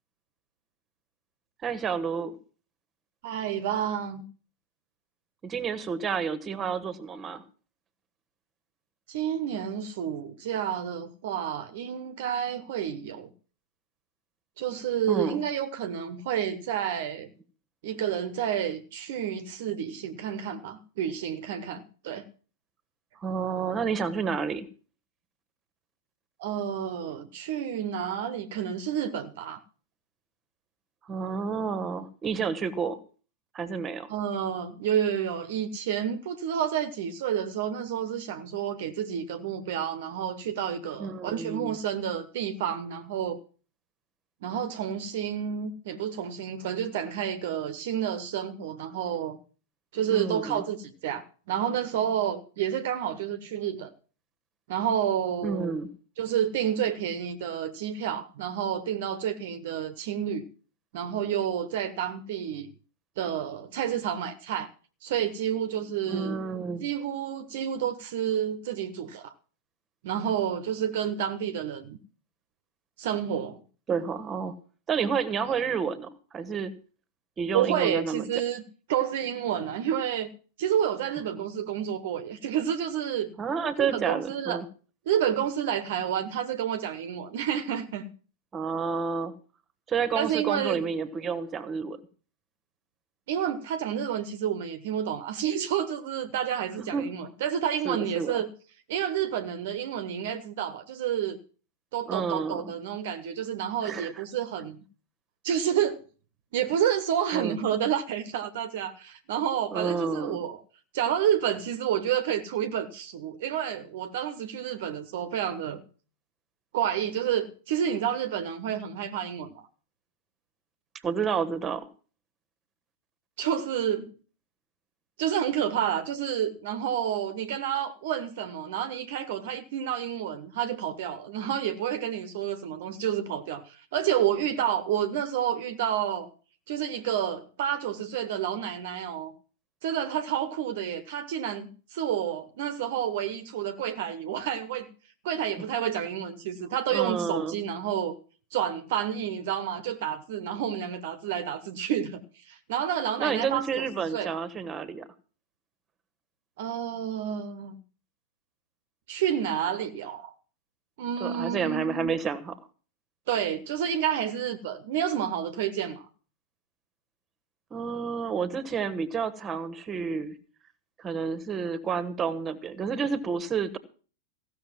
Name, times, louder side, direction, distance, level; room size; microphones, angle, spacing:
voice 1, 1.6-2.3 5.4-7.4 15.1-15.4 23.2-24.6 31.1-33.0 33.5-34.1 41.0-41.8 50.1-50.6 55.4-55.9 66.1-66.8 73.9-74.5 74.9-76.7 77.4-78.3 83.4-84.6 88.5-89.3 89.9-92.0 96.9-97.0 97.8-98.4 102.1-102.7 103.8-104.2 107.3-107.6 109.7-110.4 121.0-121.8 146.9-147.6 153.2-155.1 161.2-162.6 167.7-170.3 171.0-173.8, right 6 dB, 25° right, 1.5 m, -30 dB
voice 2, 3.2-4.3 9.1-13.3 14.6-17.3 17.8-22.2 26.4-29.6 34.1-43.4 44.4-49.4 49.9-53.9 54.7-55.7 56.2-60.5 60.9-62.7 63.2-64.7 65.0-66.4 66.8-69.3 70.0-72.0 73.0-73.6 75.5-75.6 77.5-78.6 78.9-80.3 80.6-83.4 83.8-84.6 85.1-88.1 90.1-90.9 93.3-98.5 98.9-101.4 101.9-104.8 105.4-106.0 106.5-110.6 110.9-115.8 116.7-119.6 123.4-124.1 125.2-136.3 136.7-139.3 139.8-144.9 145.2-148.2 148.5-154.3 156.6-157.8 159.1-160.3 161.0-162.2 163.3-166.1, right 9 dB, 55° right, 1.0 m, -29 dB
15.5 x 6.7 x 7.4 m
figure-of-eight pair, 95°, 0 cm